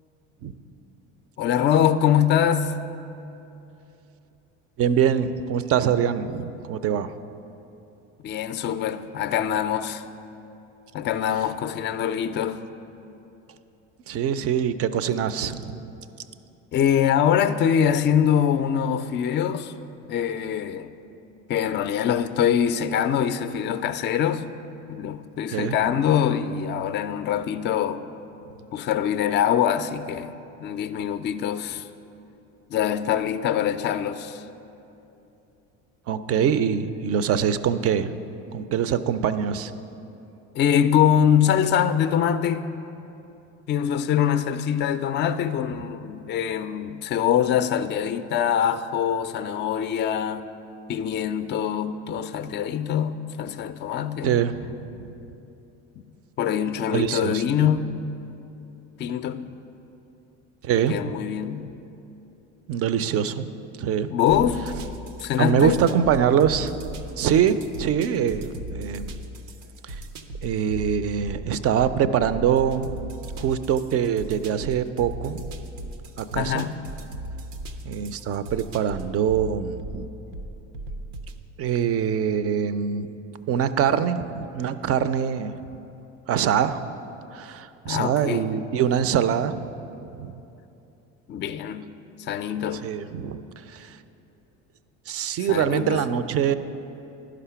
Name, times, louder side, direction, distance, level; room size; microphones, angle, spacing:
voice 1, 1.4-2.7 8.2-10.0 10.9-12.6 16.7-19.7 20.1-20.9 21.5-24.4 24.9-28.0 28.7-30.3 30.6-31.9 32.7-34.4 40.6-42.7 43.7-50.5 50.9-54.4 56.0-56.1 56.4-57.9 59.0-59.6 60.7-61.7 64.1-64.8 65.2-65.8 76.3-76.8 87.9-88.5 91.3-91.9 92.2-92.8 95.4-96.0, left 9 dB, 30° left, 0.4 m, -24 dB
voice 2, 4.8-7.1 14.1-15.8 25.5-25.8 36.1-38.2 38.5-39.7 54.2-55.2 56.9-57.4 60.6-61.1 62.7-63.5 63.8-64.1 65.4-66.7 67.2-69.2 69.8-70.0 70.4-73.0 73.4-75.5 76.2-76.7 77.9-80.1 81.6-83.1 83.5-85.5 86.3-86.9 87.3-89.7 90.1-90.3 92.8-93.4 93.7-94.0 95.1-96.5, right 8 dB, 40° right, 0.4 m, -24 dB
sound 1, 64.3-81.4, right 1 dB, 90° right, 0.7 m, -37 dB
11.5 x 5.0 x 5.7 m
supercardioid pair, 85°, 36 cm